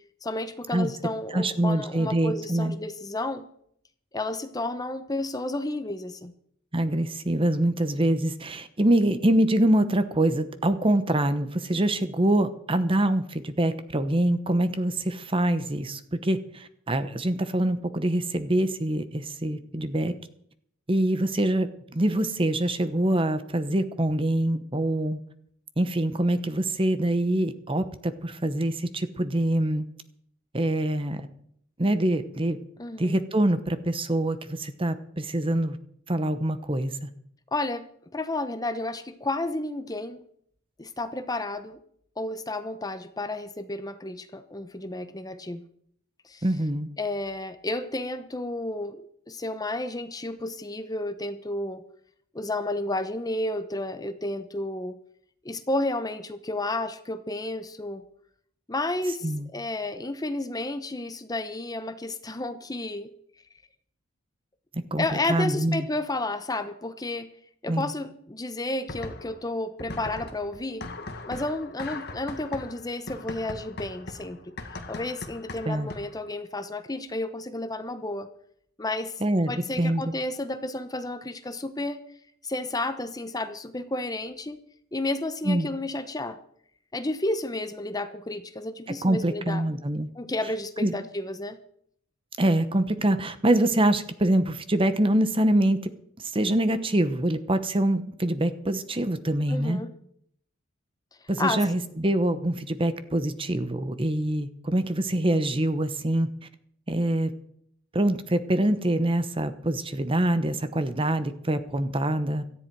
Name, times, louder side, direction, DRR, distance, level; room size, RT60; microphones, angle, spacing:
voice 1, 0.2-3.5 4.1-6.3 32.8-33.2 37.5-40.2 40.8-41.8 42.2-45.6 46.2-46.4 47.0-49.0 49.3-51.8 52.3-54.9 55.4-58.0 58.7-63.1 65.0-67.3 67.6-70.8 71.3-74.5 74.9-78.3 78.8-79.2 79.5-82.0 82.4-84.6 84.9-86.4 86.9-89.6 90.1-91.6 99.5-99.9 101.4-101.6, left 2 dB, 20° left, 10 dB, 0.8 m, -31 dB
voice 2, 1.3-2.7 6.7-20.1 20.9-25.2 25.8-29.9 30.5-31.3 31.8-32.6 33.0-35.8 36.1-37.1 46.4-46.9 59.2-59.5 64.9-65.8 67.7-67.9 75.7-75.9 79.2-80.0 85.4-85.7 89.0-90.1 90.8-90.9 92.4-95.8 96.2-99.8 101.3-106.3 106.9-107.3 107.9-112.4, right 1 dB, 25° right, 11 dB, 1.0 m, -25 dB
sound 1, 68.9-69.5 69.8-76.3, left 2 dB, 50° left, 1.7 m, -39 dB
17.5 x 13.5 x 4.7 m, 0.68 s
head